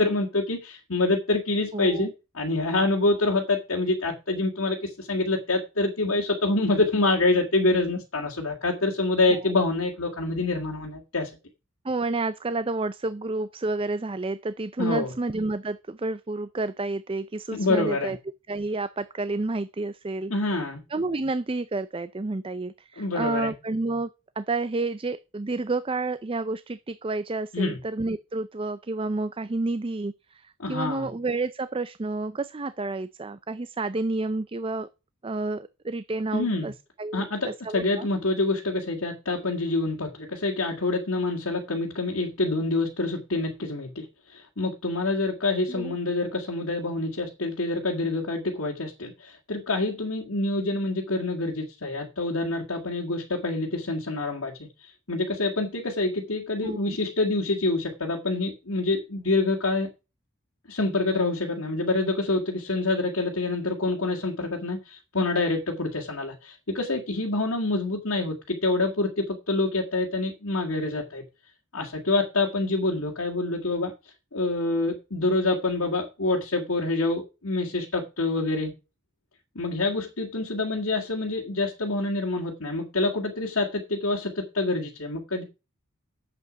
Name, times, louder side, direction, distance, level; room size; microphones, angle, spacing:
voice 1, 0.0-2.1 2.3-11.3 14.8-15.1 17.5-18.1 20.3-20.8 23.0-23.5 27.5-27.8 30.6-31.1 36.3-36.7 37.1-59.9 60.7-71.2 71.7-78.7 79.6-85.4, left 2 dB, 70° left, 2.1 m, -26 dB
voice 2, 1.7-2.0 11.8-18.2 18.5-20.3 20.9-24.1 24.4-34.9 35.2-36.7 37.0-37.3 37.6-38.1 45.7-45.9 56.6-57.0, right 2 dB, 25° right, 0.4 m, -30 dB
11.0 x 7.7 x 5.2 m
head